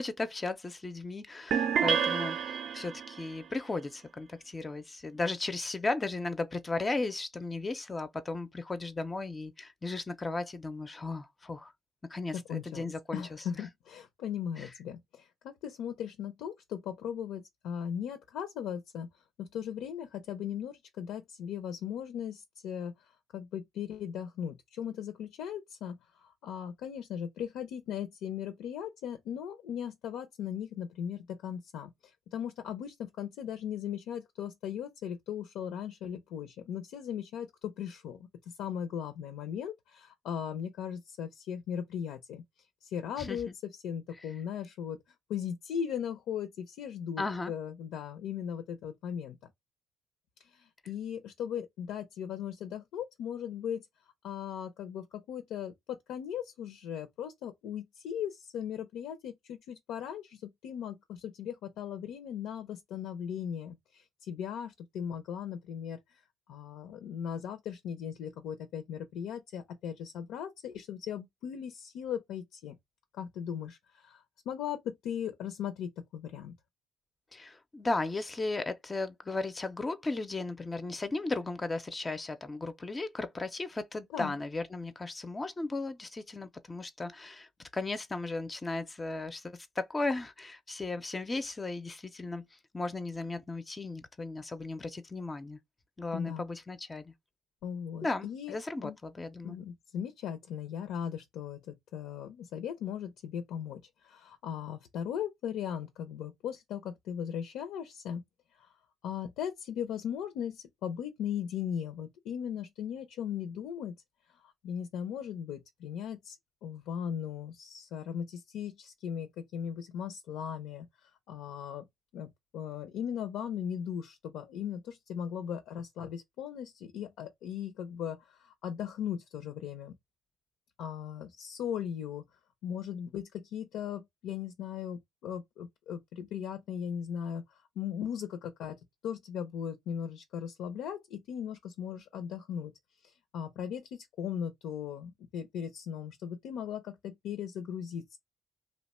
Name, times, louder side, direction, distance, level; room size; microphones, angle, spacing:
voice 1, 0.0-11.7 12.1-13.4 14.6-14.7 43.2-43.5 47.2-47.5 77.3-95.6 96.0-97.1 98.0-99.6, left 3 dB, 25° left, 0.4 m, -36 dB
sound 1, 1.5-3.3, right 7 dB, 70° right, 0.4 m, -29 dB
voice 2, 12.5-19.1 19.4-42.4 42.8-43.5 43.8-45.0 45.3-49.5 50.4-53.9 54.2-55.7 56.1-66.2 66.5-72.7 73.1-76.5 84.1-84.4 96.1-96.4 97.6-98.6 98.8-99.0 99.4-108.2 108.5-108.7 109.0-114.0 114.4-116.4 116.6-121.8 122.1-129.9 130.8-132.2 132.6-142.7 143.0-148.2, left 8 dB, 90° left, 0.5 m, -38 dB
2.8 x 2.2 x 4.1 m
cardioid pair, 90°, 0 cm